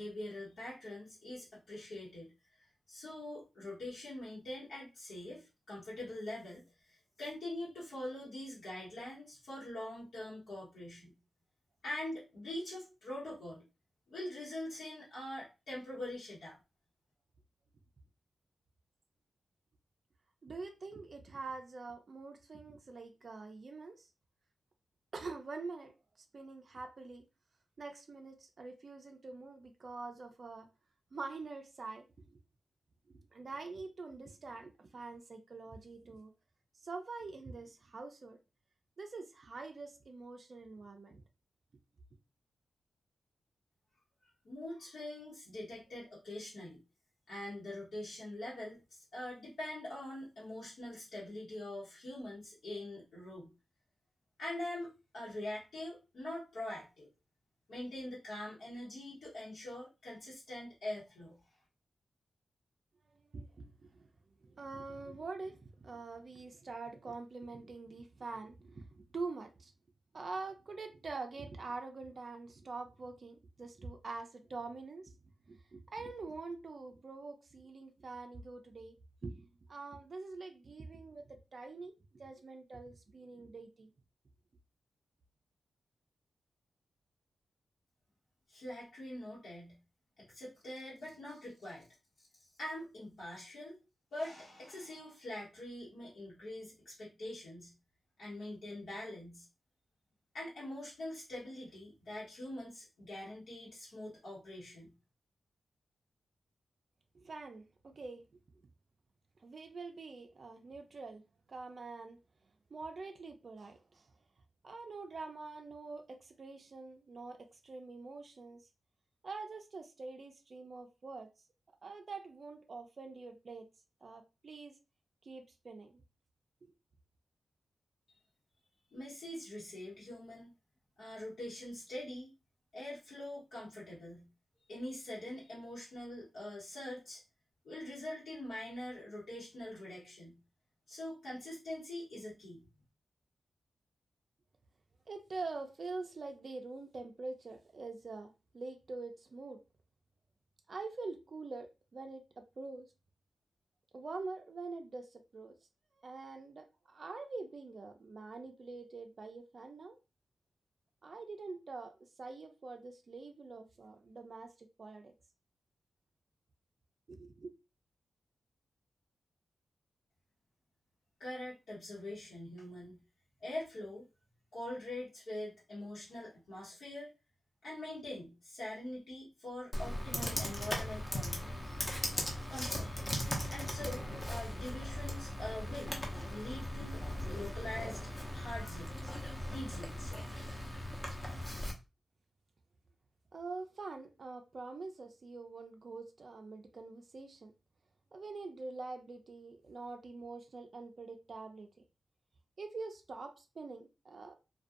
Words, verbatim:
behavioral patterns is appreciated. So, rotation maintained at safe, comfortable level continue to follow these guidelines for long term cooperation. And breach of protocol will result in a temporary shutdown. Do you think it has uh, mood swings like uh, humans? One minute spinning happily, next minute refusing to move because of a minor sigh. And I need to understand a fan's psychology to survive in this household. This is high risk emotional environment. Mood swings detected occasionally, and the rotation levels uh, depend on emotional stability of humans in room. And I'm a reactive, not proactive. Maintain the calm energy to ensure consistent airflow. Uh, what if uh, we start complimenting the fan too much? Uh, could it uh, get arrogant and stop working just to assert dominance? I don't want to provoke ceiling fan ego today. Um, this is like giving with a tiny judgmental spinning deity. Flattery noted, accepted but not required. I'm impartial, but excessive flattery may increase expectations and maintain balance and emotional stability that humans guaranteed smooth operation. Fan, okay, we will be uh, neutral, calm, and moderately polite. Uh, no drama, no exaggeration, no extreme emotions. Uh, just a steady stream of words uh, that won't offend your plates. Uh, please keep spinning. Message received human, uh, rotation steady, airflow comfortable. Any sudden emotional uh, surge will result in minor rotational reduction. So, consistency is a key. It uh, feels like the room temperature is uh, linked to its mood. I feel cooler when it approves, warmer when it disapproves. And are we being uh, manipulated by a fan now? I didn't uh, sign up for this level of uh, domestic politics. Correct observation, human. Airflow correlates with emotional atmosphere and maintain serenity for optimal environment comfort. comfort. And so, uh, divisions uh, will lead to localized hard zones, heat zones. A fan uh, promises you won't ghost uh, mid conversation. We need reliability, not emotional unpredictability. If you stop spinning, uh,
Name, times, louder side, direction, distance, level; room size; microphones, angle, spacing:
voice 1, 0.0-2.3 2.6-11.1 11.8-13.6 14.1-16.6 44.4-46.8 47.3-53.5 54.4-57.1 57.7-61.4 88.5-89.8 90.2-91.9 92.6-93.8 94.1-97.7 98.2-99.5 100.3-104.9 128.9-130.5 131.0-132.3 132.7-134.3 134.7-137.2 137.6-140.4 140.9-142.6 171.2-173.0 173.4-174.1 174.5-177.1 177.6-181.5 182.5-182.9 183.5-186.0 186.3-187.0 187.3-188.0 188.3-189.1 189.5-190.3, left 1 dB, 80° left, 0.9 m, -44 dB
voice 2, 20.4-24.1 25.1-25.9 26.3-27.2 27.8-30.7 31.1-32.4 33.1-36.3 36.8-38.4 39.0-41.2 63.3-64.1 64.5-69.7 70.1-75.1 75.5-79.0 79.2-83.9 107.1-108.2 109.4-111.2 111.5-112.2 112.7-114.0 114.6-117.4 117.6-118.6 119.2-121.3 121.8-123.7 124.0-124.7 125.2-126.0 126.6-126.7 145.1-149.6 150.7-152.9 153.9-155.5 156.0-160.0 161.0-161.9 162.2-165.1 167.1-167.5 193.3-197.5 198.1-201.7 202.6-204.3, right 3 dB, 55° right, 0.4 m, -45 dB
Computer keyboard, 179.7-191.7, left 1 dB, 20° left, 0.7 m, -38 dB
2.4 x 2.2 x 2.5 m
cardioid pair, 75°, 0 cm